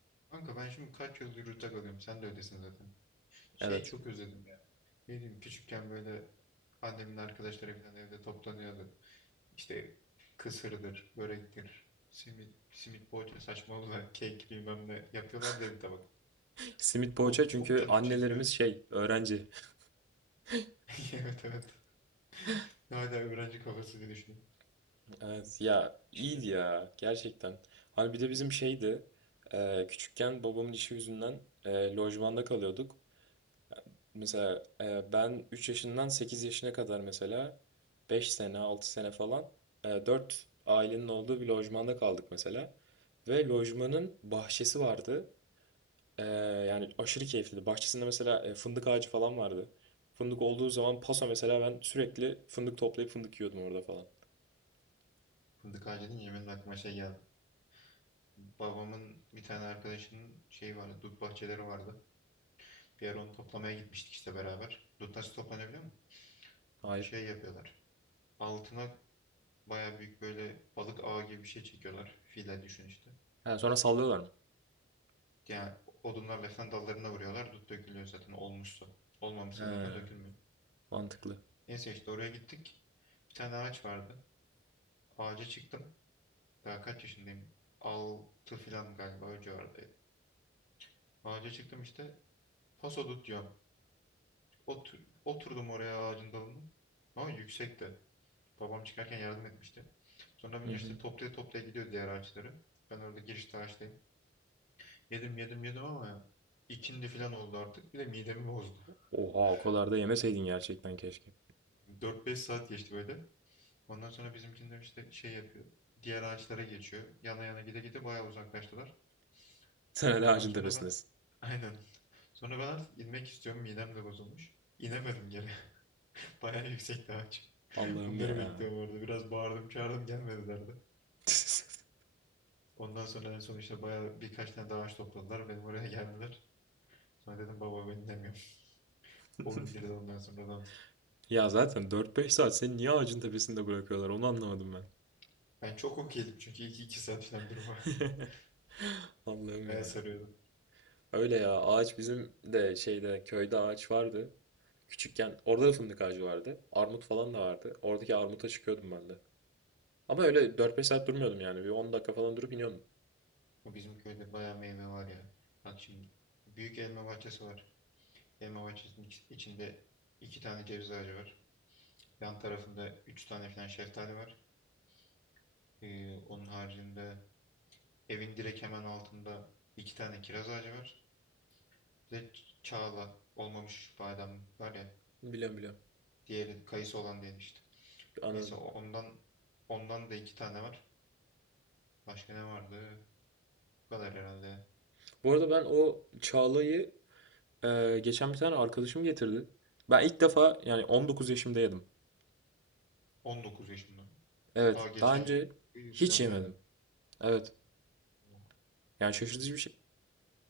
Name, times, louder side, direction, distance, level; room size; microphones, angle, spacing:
voice 1, 0.3-2.9 3.3-4.6 5.1-6.2 6.8-9.3 9.6-9.8 10.2-11.8 12.1-16.0 17.3-18.4 20.9-21.8 22.3-24.4 26.1-26.2 55.6-57.2 57.7-58.0 58.4-61.9 62.6-66.6 67.0-67.7 68.4-68.9 69.7-73.0 75.5-75.7 76.0-78.8 79.2-80.3 81.7-82.7 83.3-84.2 85.2-85.9 86.6-87.4 87.8-89.9 90.8-90.9 91.2-92.1 92.8-93.5 94.7-96.7 97.2-97.9 98.6-102.5 102.9-103.9 104.8-106.2 106.7-108.9 109.4-109.7 111.8-113.2 113.5-115.6 116.0-118.9 119.3-119.7 120.2-120.8 121.4-124.5 124.8-125.7 126.1-127.4 127.7-130.8 131.6-131.7 132.8-136.4 136.9-138.8 139.0-140.6 145.6-147.9 148.3-148.4 149.6-150.3 163.6-165.3 165.6-166.0 166.5-167.5 168.1-169.7 170.2-171.3 171.7-171.9 172.2-172.9 173.2-174.3 174.9-175.1 175.8-177.2 178.1-179.4 179.8-180.9 182.1-183.1 183.4-184.9 186.3-188.1 188.3-189.1 189.7-190.8 192.1-193.0 193.9-194.6 203.2-204.1 204.7-205.3 205.7-206.5 208.2-208.4, equal, 40° left, 3.5 m, -44 dB
voice 2, 16.6-19.7 20.5-20.7 22.5-22.7 25.2-27.6 28.0-29.0 29.5-32.9 34.1-37.5 38.1-39.4 39.8-42.7 43.3-45.2 46.2-49.7 50.2-54.0 66.8-67.1 73.5-74.3 79.6-80.1 80.9-81.4 100.7-101.0 109.1-111.2 120.0-121.0 127.8-128.5 131.3-131.6 139.6-139.7 141.3-144.9 147.9-148.3 148.7-149.8 151.1-154.3 155.0-159.2 160.1-162.8 185.2-185.7 188.2-188.5 195.2-196.0 196.2-196.9 197.6-199.5 199.9-201.8 204.5-204.7 205.0-205.5 205.9-206.5 207.2-207.5 209.0-209.7, right 4 dB, 60° right, 0.8 m, -32 dB
14.5 x 12.5 x 3.0 m
head